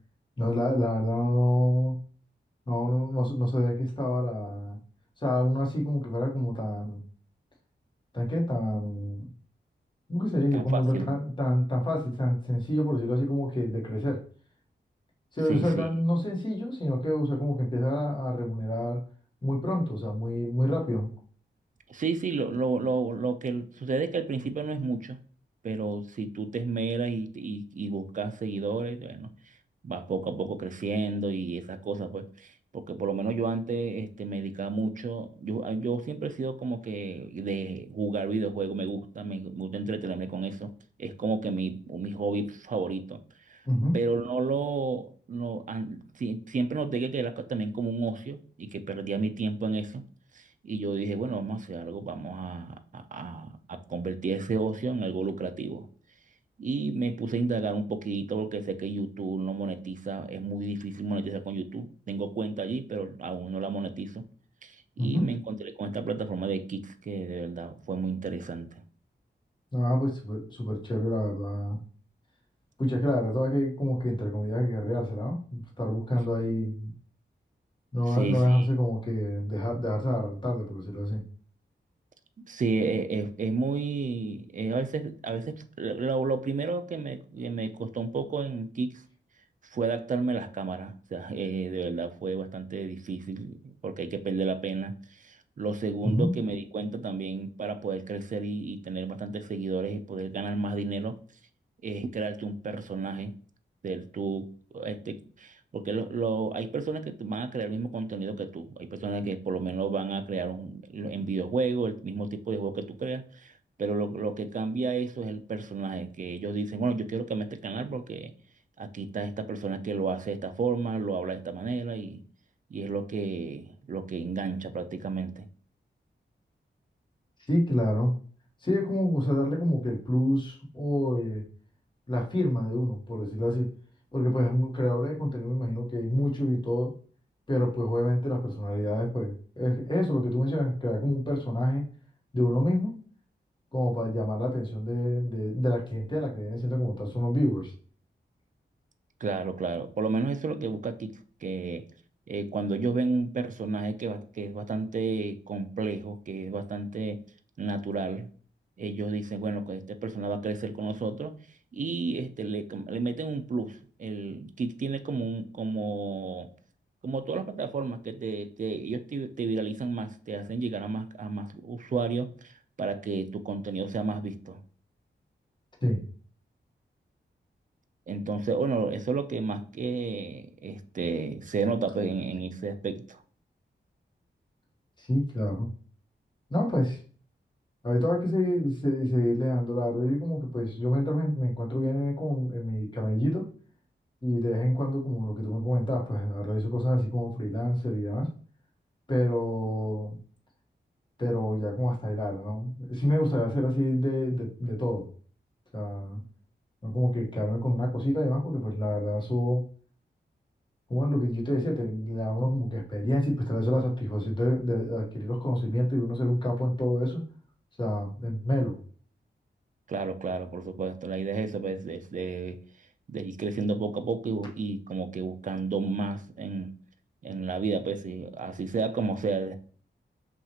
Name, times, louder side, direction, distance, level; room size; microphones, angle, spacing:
voice 1, 0.4-2.0 2.7-4.8 5.2-7.0 8.1-9.3 10.1-14.2 15.3-19.0 19.4-21.1 43.6-44.0 65.0-65.2 69.7-71.8 72.8-76.9 77.9-81.2 96.0-96.3 127.5-128.1 128.6-131.4 132.1-133.7 134.1-136.9 137.5-141.9 142.3-142.9 143.7-147.7 175.8-176.0 185.0-185.7 186.5-187.0 187.8-193.5 194.2-198.3 199.1-200.2 201.2-205.1 205.7-206.2 206.8-209.6 210.9-217.2 217.8-218.8, equal, 25° left, 1.1 m, -27 dB
voice 2, 10.5-11.1 15.5-15.8 21.9-25.2 25.6-29.3 29.8-40.7 41.0-43.2 43.5-43.6 43.9-50.0 50.3-55.9 56.6-64.3 64.6-68.7 78.1-78.7 82.4-89.0 89.6-101.2 101.8-103.3 103.8-104.5 104.7-113.5 113.8-118.3 118.8-122.2 122.7-125.5 149.2-151.1 151.4-151.8 152.3-157.2 157.6-158.3 158.8-161.4 161.7-166.5 167.0-174.6 178.1-183.2 219.9-222.6 223.1-226.7 227.2-229.5, right 4 dB, 40° right, 0.4 m, -32 dB
5.9 x 2.4 x 2.8 m
wide cardioid pair, 155°, 19 cm